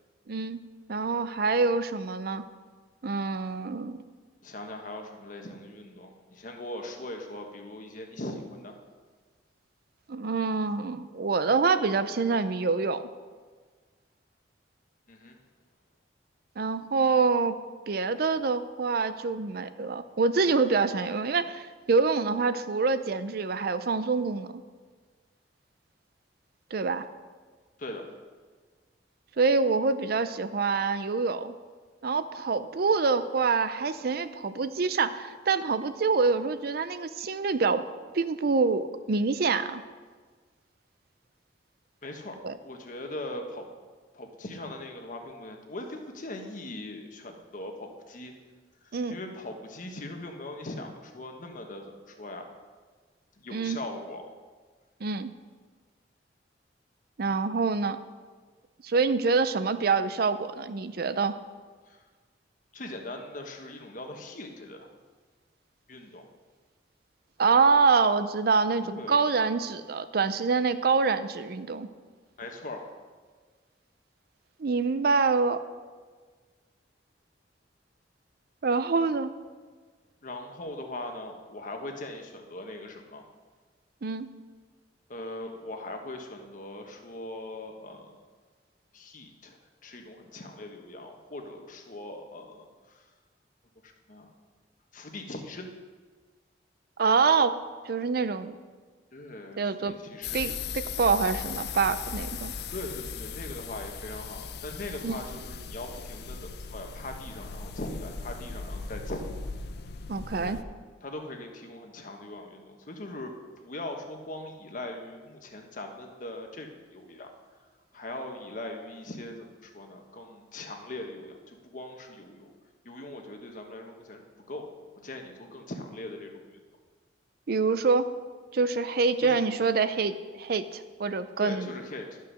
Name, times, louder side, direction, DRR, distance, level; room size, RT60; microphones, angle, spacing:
voice 1, 0.3-2.4 3.0-4.0 10.1-13.0 16.6-17.6 17.9-24.6 26.7-27.1 29.4-31.5 32.0-37.8 38.1-39.8 42.4-42.5 48.9-49.2 53.5-53.8 55.0-55.3 57.2-58.0 58.8-61.3 67.4-71.9 74.6-75.6 78.6-79.3 84.0-84.3 97.0-98.6 99.6-99.9 100.3-102.5 105.0-105.2 110.1-110.6 127.5-128.1 128.5-131.7, right 4 dB, 60° right, 12 dB, 0.5 m, -26 dB
voice 2, 4.4-8.7 15.1-15.4 27.8-28.1 42.0-43.7 44.1-48.3 48.8-52.5 53.4-54.3 61.9-62.0 62.7-64.9 65.9-66.3 68.8-69.2 72.4-72.8 80.2-83.3 85.1-88.1 88.9-93.1 93.8-94.3 94.9-95.7 99.1-100.5 102.7-109.3 110.3-110.7 111.0-113.3 113.6-117.3 117.9-122.5 122.8-124.7 125.0-126.6 129.2-129.4 131.4-132.2, left 1 dB, 50° left, 3 dB, 1.2 m, -40 dB
sound 1, 100.2-110.6, left 5 dB, 65° left, 0.5 m, -38 dB
12.0 x 5.6 x 6.3 m, 1.5 s
head